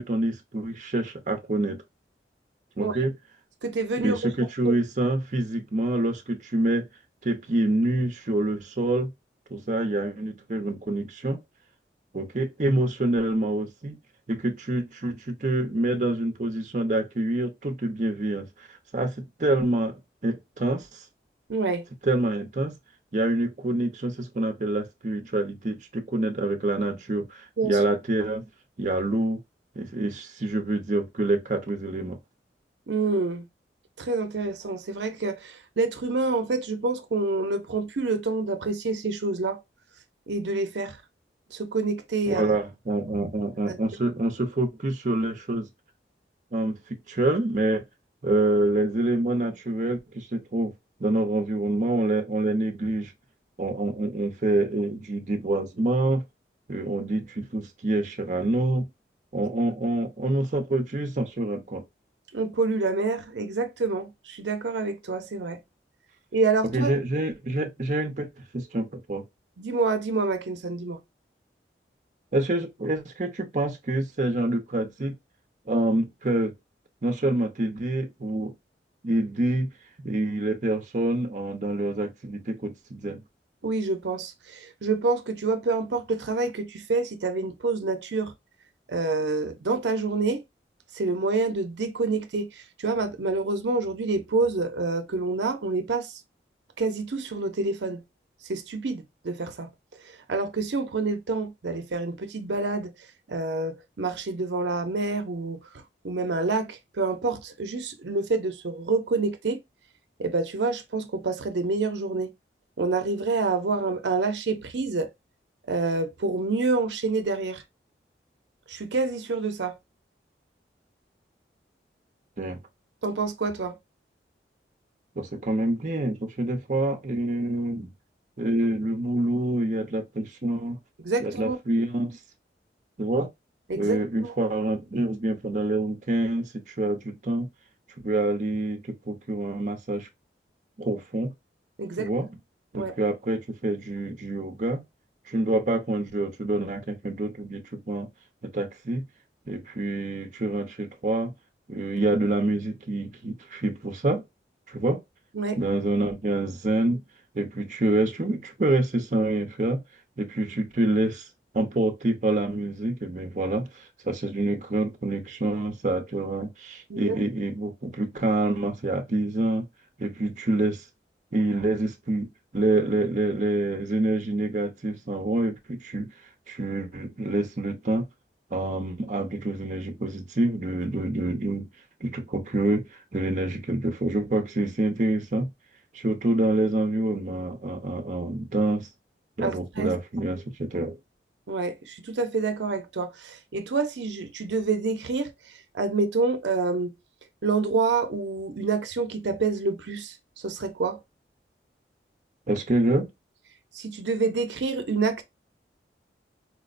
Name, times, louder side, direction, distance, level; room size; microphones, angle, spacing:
voice 1, 0.0-1.8 2.8-3.1 4.0-6.9 7.2-9.1 9.5-11.4 12.1-14.0 14.3-18.7 18.9-21.0 22.0-22.7 23.1-28.5 28.8-29.4 29.8-32.2 42.3-45.7 46.5-47.8 48.2-50.7 51.0-53.1 53.6-56.2 56.7-58.9 59.3-61.8 66.7-68.3 68.5-69.2 72.3-75.1 75.7-76.5 77.0-78.5 79.0-79.7 80.0-83.2 122.4-122.6 125.2-127.9 128.4-130.8 131.2-132.2 133.0-133.3 133.8-137.5 138.0-140.1 140.8-141.3 142.0-142.3 142.7-144.8 145.3-148.1 148.4-149.1 149.5-151.3 151.7-154.2 154.7-155.0 155.6-157.0 157.3-159.8 160.2-161.3 161.5-169.6 170.0-170.8 171.3-176.1 176.5-178.1 178.5-181.7 182.0-182.8 183.1-185.5 185.9-188.9 189.4-191.0 202.5-203.1, right 2 dB, 45° right, 0.6 m, -26 dB
voice 2, 3.6-4.7 21.5-21.8 27.6-27.8 32.9-33.5 34.0-39.6 40.3-41.0 41.5-42.4 43.7-43.8 62.3-65.6 66.3-66.9 69.6-71.0 83.6-88.3 88.9-90.4 90.9-96.2 96.8-98.0 98.5-99.7 100.3-102.9 103.3-105.6 106.0-109.6 110.2-112.3 112.8-115.1 115.7-117.6 118.7-119.7 123.0-123.7 131.0-131.6 133.7-134.4 141.8-142.1 142.7-143.0 155.3-155.6 166.9-167.2 189.4-190.0 191.5-195.3 195.7-196.9 197.4-200.2 200.4-201.0 203.7-205.2, right 3 dB, 90° right, 0.6 m, -27 dB
4.4 x 2.1 x 2.4 m
head